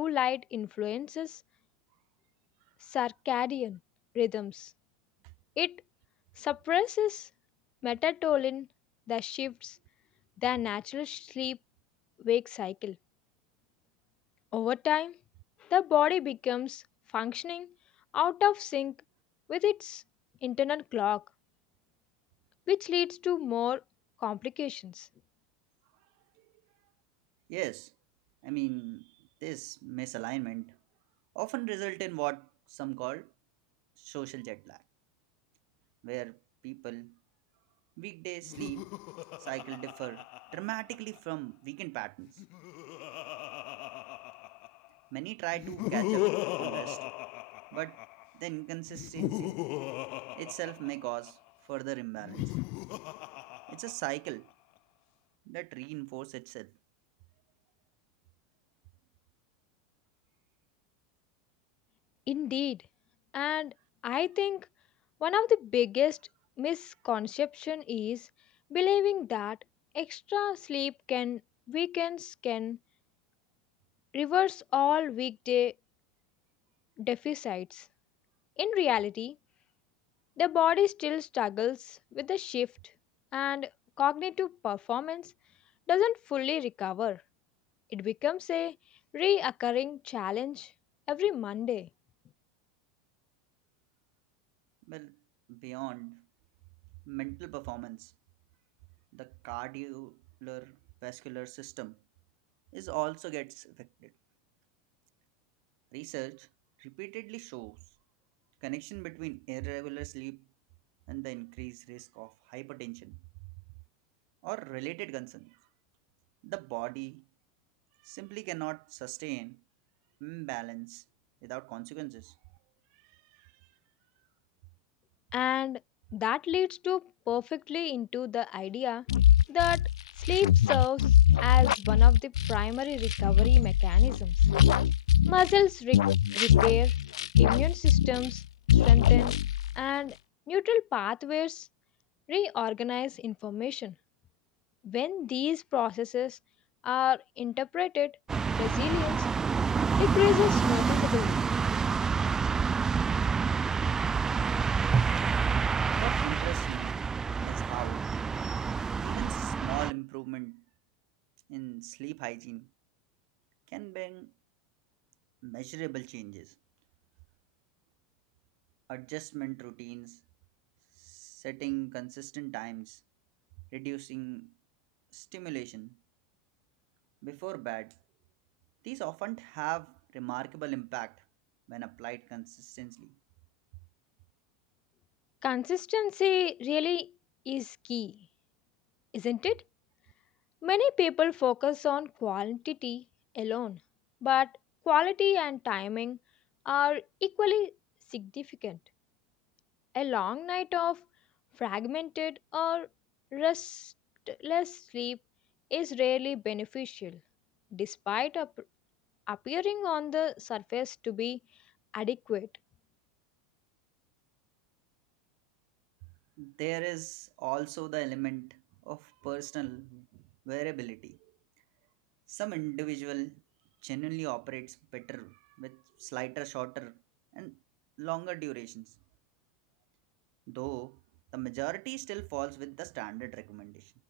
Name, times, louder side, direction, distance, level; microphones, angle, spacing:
voice 1, 0.0-1.4 2.9-3.8 4.1-4.7 5.6-5.8 6.4-7.3 7.8-8.7 9.1-9.8 10.4-11.6 12.2-13.0 14.5-15.2 15.7-16.8 17.1-17.7 18.1-18.9 19.5-20.0 20.4-21.2 22.7-23.8 24.2-25.1 62.3-62.8 63.3-63.7 64.0-64.7 65.2-66.2 66.6-68.3 68.7-69.6 69.9-71.4 71.7-72.8 74.1-75.7 77.0-77.8 78.6-79.4 80.4-82.7 83.3-83.7 84.0-85.3 85.9-87.2 87.9-88.8 89.1-90.7 91.1-91.9 125.3-125.8 126.1-129.0 129.5-129.8 130.2-131.2 131.4-134.3 135.3-136.0 136.3-136.9 137.4-138.4 138.7-139.3 139.8-140.2 140.5-141.7 142.3-143.9 144.8-146.4 146.8-148.1 148.6-149.3 150.0-151.4 185.4-187.1 187.5-188.2 189.1-189.6 190.6-193.0 193.3-193.8 194.2-194.5 194.9-196.2 196.7-197.7 198.1-198.8 199.9-201.0 201.6-202.9 203.3-203.9 204.3-205.2 205.7-207.2 207.7-208.5 209.3-211.4 211.9-212.5, left 11 dB, 35° left, 4.1 m, -30 dB
voice 2, 27.5-27.9 28.4-30.8 31.3-33.3 34.0-34.8 36.0-36.4 36.6-37.2 38.0-38.9 39.4-40.2 40.5-42.3 45.1-46.3 46.6-47.0 47.7-48.0 48.3-49.6 50.4-51.4 51.7-52.6 53.7-54.5 55.5-56.7 94.9-95.2 95.5-96.2 97.1-98.1 99.1-102.0 102.7-104.1 105.9-106.5 106.8-107.8 108.6-110.4 111.1-113.2 114.4-115.6 116.4-117.2 118.0-119.6 120.2-121.0 121.4-122.3 123.4-123.5 156.0-157.0 157.4-158.1 159.0-160.6 161.5-162.7 163.7-164.3 165.4-166.5 168.9-170.2 171.0-173.0 173.7-174.5 175.1-176.0 177.2-177.9 178.8-181.2 181.7-183.1 216.4-221.2 222.3-223.4 223.8-227.0 227.3-227.6 228.0-228.9 230.5-231.0 231.3-233.9, right 40 dB or more, 60° right, 2.6 m, -38 dB
Laughter, 38.4-41.2 42.3-44.9 45.5-48.3 48.9-51.3 52.2-54.3, left 27 dB, 55° left, 1.6 m, -37 dB
sound 1, 129.1-135.6 135.9-138.4 138.7-139.8, left 11 dB, 90° left, 1.3 m, -22 dB
sound 2, 148.3-159.9, right 5 dB, 20° right, 1.8 m, -28 dB
supercardioid pair, 115°, 3 cm